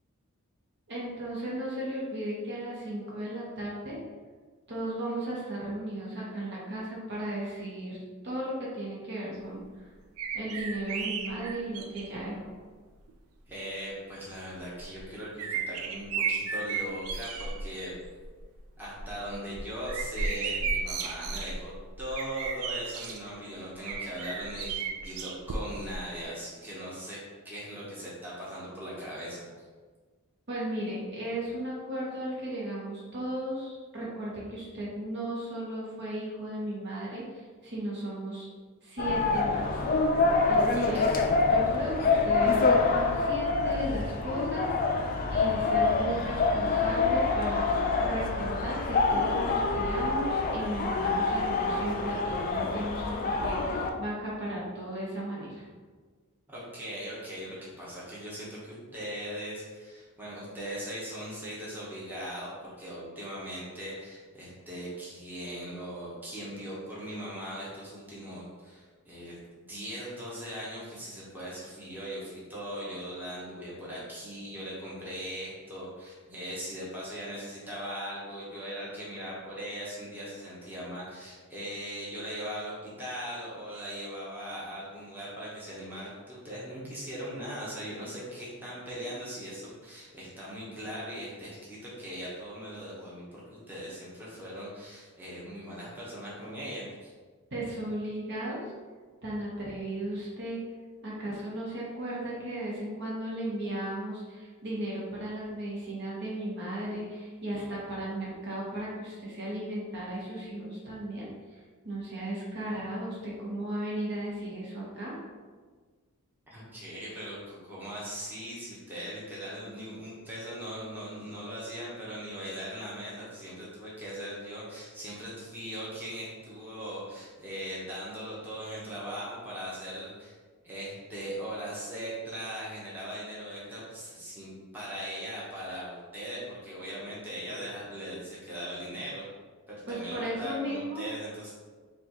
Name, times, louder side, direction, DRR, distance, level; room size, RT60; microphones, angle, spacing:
voice 1, 0.9-4.0 4.7-8.0 8.2-9.9 10.3-12.5 30.5-38.5 38.8-39.8 40.5-41.0 41.5-44.7 45.3-47.7 48.0-55.6 97.5-98.6 99.2-100.6 101.0-111.2 111.8-115.1 139.9-141.0, right 1 dB, 55° right, -5 dB, 1.1 m, -35 dB
sound 1, 10.2-12.2 13.1-13.2 14.8-17.7 18.0-18.4 18.8-23.2 23.8-26.0 26.2-26.3, right 5 dB, 75° right, 0.4 m, -34 dB
voice 2, 13.5-17.9 18.8-29.7 40.7-41.3 42.0-42.1 56.5-93.4 93.7-97.1 116.5-130.3 130.6-139.3 139.7-141.5, equal, 10° right, -8 dB, 0.9 m, -39 dB
sound 2, 39.0-53.9, left 3 dB, 40° left, 0.4 m, -26 dB
5.0 x 2.4 x 2.9 m, 1.4 s
head